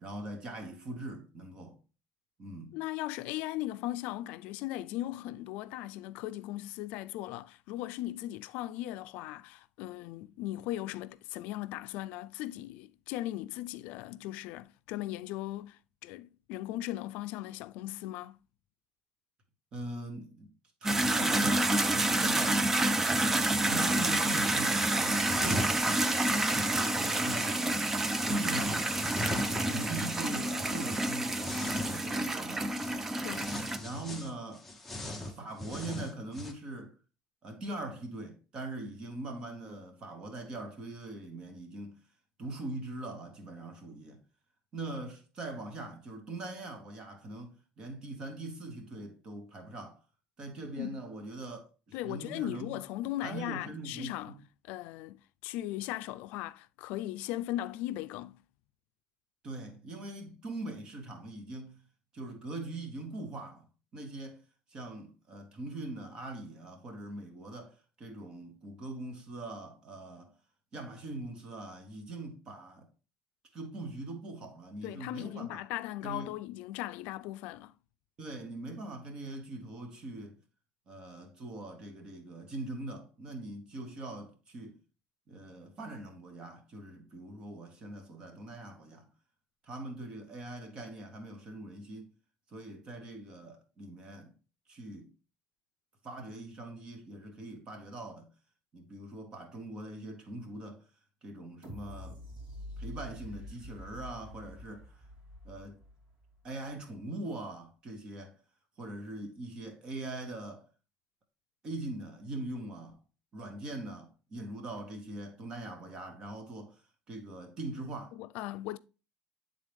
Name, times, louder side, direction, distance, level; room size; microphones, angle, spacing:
voice 1, 0.0-1.8 2.4-2.8 19.7-20.5 20.8-22.6 23.0-26.2 26.7-27.8 28.2-28.9 29.4-32.8 33.8-34.7 35.2-36.9 37.4-42.0 42.4-44.2 44.7-50.0 50.4-52.8 53.2-54.3 59.4-61.8 62.1-63.7 63.9-64.4 64.7-70.3 70.7-72.9 73.5-75.6 76.0-76.3 78.2-80.4 80.9-84.8 85.3-89.1 89.6-92.1 92.5-94.3 94.7-95.1 96.0-98.3 98.7-100.8 101.2-102.2 102.8-105.0 105.4-105.8 106.4-108.4 108.8-110.6 111.6-113.0 113.3-116.8 117.1-118.2, right 2 dB, 30° right, 1.2 m, -42 dB
voice 2, 2.7-18.4 33.2-33.6 50.8-51.0 51.9-54.3 54.6-58.4 74.8-77.7 118.1-118.8, left 15 dB, 90° left, 0.3 m, -38 dB
sound 1, 20.8-33.8, right 1 dB, 15° right, 0.4 m, -29 dB
sound 2, 23.7-24.2 24.7-27.6 28.0-32.3 32.7-33.0 33.3-36.5, left 1 dB, 5° left, 0.8 m, -40 dB
sound 3, 101.6-106.5 107.0-107.1, left 1 dB, 60° right, 2.6 m, -46 dB
9.0 x 3.9 x 3.4 m
cardioid pair, 175°, 3 cm